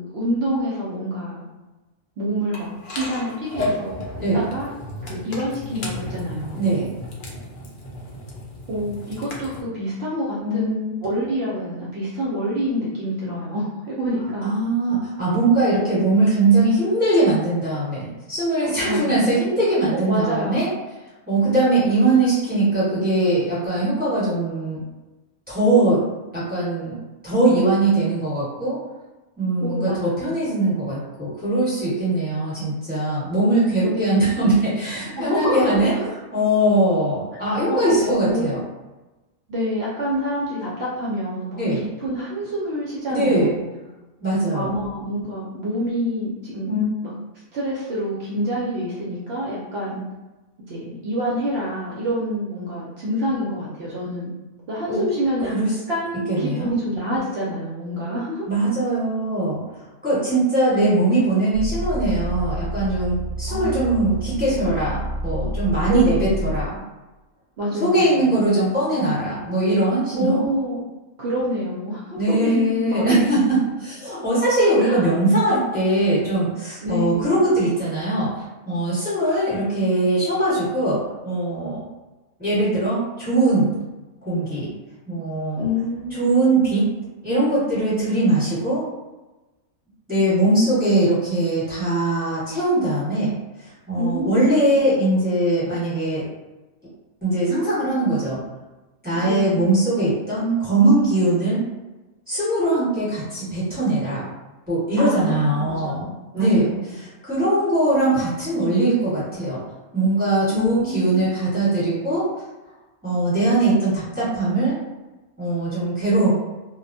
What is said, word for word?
운동해서 뭔가 몸을 막 심장을 뛰게 해서 네. 했다가 그 이완시킨다고 했잖아요. 네. 오, 이것도 그 비슷한 것 같은 원리라고 해야 되나? 비슷한 원리인 느낌이 들어요. 해 보니까. 아. 아 뭔가 이렇게 몸을 굉장히 힘들게 만든 다음에 숨을 참고 나서 힘들게 어 만든 맞아요. 다음에 어 그다음에 이완을 시키니까 그게 약간 효과가 좀 더 약간 더 이완이 되는 것 같고 음 오 뭔가 더 맞아요. 편해지는 것 같고 그럴 수 있겠네요 진짜. 몸을 괴롭게 한 다음에 편하게 하는? 어. 아 효과 어 있을 것 뭐 같아요. 네 약간 사람들이 답답하면 막 네. 깊은 한숨을 쉬잖아요. 네. 맞아요. 아마 뭔가 몸이 지금 음. 막 스트레스로 긴장이 돼 있으니까 약간 이제 "이완해라." 이런 뭔가 증상인 것 같아요 저는. 그 어 한숨 쉬면은 그럴 수 약간 기분이 있겠네요. 좀 나아지잖아요 뭔가. 맞아요. 그 진짜 내 몸이 보내는 신호네요. 약간 좀 "숨을 좀 아. 깊게 쉬어라." 뭐 "좀 많이 오. 내뱉어라." 맞아요, "속에 있는 맞아요. 거를 좀 꺼내 놔라." 뭐 이런 신호? 오 그러네요. 속에 있는 네. 거를. 어 사실 우리가 명상할 때 좀 어 네. 그런 것들 있잖아요. 어 숨을 이렇게 쉬어 가지고 어 예를 들어 좋은 공기 뭐 음. 좋은 빛 이런 것들을 들이마시고 내 몸속에 이렇게 다 채운 다음에 어 음. 원래 인제 만약에 이 인제 상상을 하는 거죠. 나의 네. 몸속에 있던 검은 기운을 숨으로 함께 같이 뱉어내라. 뭐 아 이러잖아요. 맞아요. 네. 맞아요. 그런 거랑 같은 원리일 것 같아요. 뭔가 좋은 기운을 받아들이고 어 내 안에 있던 답답함을 어 좀 괴롭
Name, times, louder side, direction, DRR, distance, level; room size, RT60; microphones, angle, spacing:
voice 1, 0.0-1.5 2.2-4.0 4.3-4.7 5.0-6.7 8.7-14.5 18.9-19.4 19.9-20.6 29.6-30.4 33.9-34.3 35.2-36.1 37.5-38.5 39.5-43.7 44.5-46.7 47.0-47.1 47.5-50.0 50.7-54.3 54.7-55.5 55.9-58.4 60.7-61.1 63.5-64.1 65.9-66.3 67.6-68.4 70.1-70.8 71.2-73.2 74.8-75.0 76.8-77.4 85.5-86.4 93.9-94.8 99.2-99.7 105.0-106.9 110.5-111.3, equal, 65° right, -6 dB, 0.7 m, -27 dB
sound 1, 2.5-9.6, left 1 dB, 85° left, 0.4 m, -33 dB
voice 2, 6.5-6.9 10.4-10.6 14.4-20.7 21.3-24.8 25.5-26.0 26.3-26.9 27.2-28.8 29.4-35.9 36.3-38.6 41.6-41.8 43.1-43.5 44.2-44.7 46.7-46.8 54.9-55.0 55.5-55.7 56.3-56.7 58.4-59.6 60.0-66.8 67.8-70.4 72.2-78.3 78.7-81.8 82.4-83.8 84.2-84.7 85.1-85.7 86.1-86.8 87.2-88.8 90.1-93.3 93.6-96.2 97.2-98.4 99.0-101.6 102.3-104.3 104.7-106.1 106.3-109.6 109.9-112.3 113.0-114.7 115.4-116.3, right 2 dB, 5° right, -11 dB, 1.0 m, -21 dB
sound 2, 61.5-66.8, equal, 45° left, 0.6 m, -28 dB
2.2 x 2.1 x 2.6 m, 1.1 s
omnidirectional pair, 1.5 m